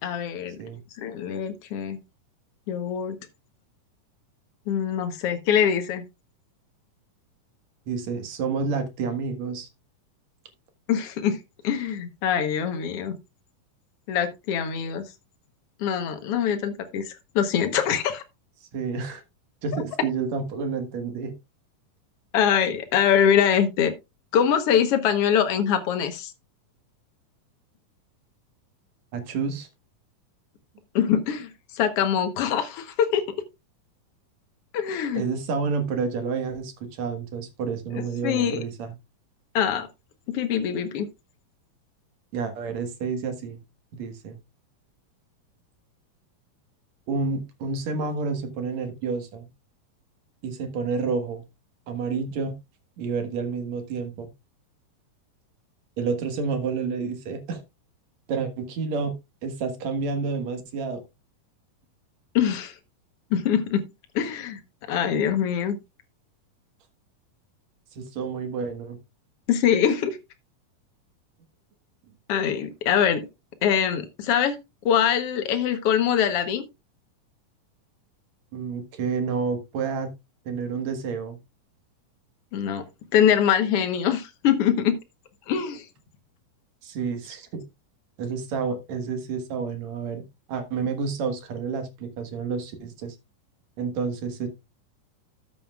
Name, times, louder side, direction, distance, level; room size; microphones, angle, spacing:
voice 1, 0.0-0.6 1.0-2.0 2.7-3.2 4.7-6.0 10.9-11.4 11.6-13.1 14.1-15.1 15.8-18.2 22.3-23.9 24.3-26.3 30.9-33.2 34.7-35.2 37.9-38.6 39.5-39.9 40.3-41.1 62.3-62.7 63.3-63.8 64.1-64.6 64.9-65.8 69.5-70.2 72.3-73.2 73.6-74.6 74.8-76.7 82.5-82.9 83.1-84.9 85.5-85.8, left 8 dB, 75° left, 1.4 m, -23 dB
voice 2, 7.9-9.7 18.7-19.2 19.6-21.3 29.1-29.7 35.1-38.9 42.3-43.6 44.0-44.4 47.1-49.5 50.4-51.4 51.9-52.6 53.0-54.3 56.0-57.6 58.3-61.0 67.9-69.0 78.5-80.1 80.5-81.4 86.8-87.6 88.2-90.2 90.5-93.2 93.8-94.5, right 5 dB, 55° right, 2.4 m, -29 dB
13.0 x 7.6 x 2.3 m
omnidirectional pair, 4.2 m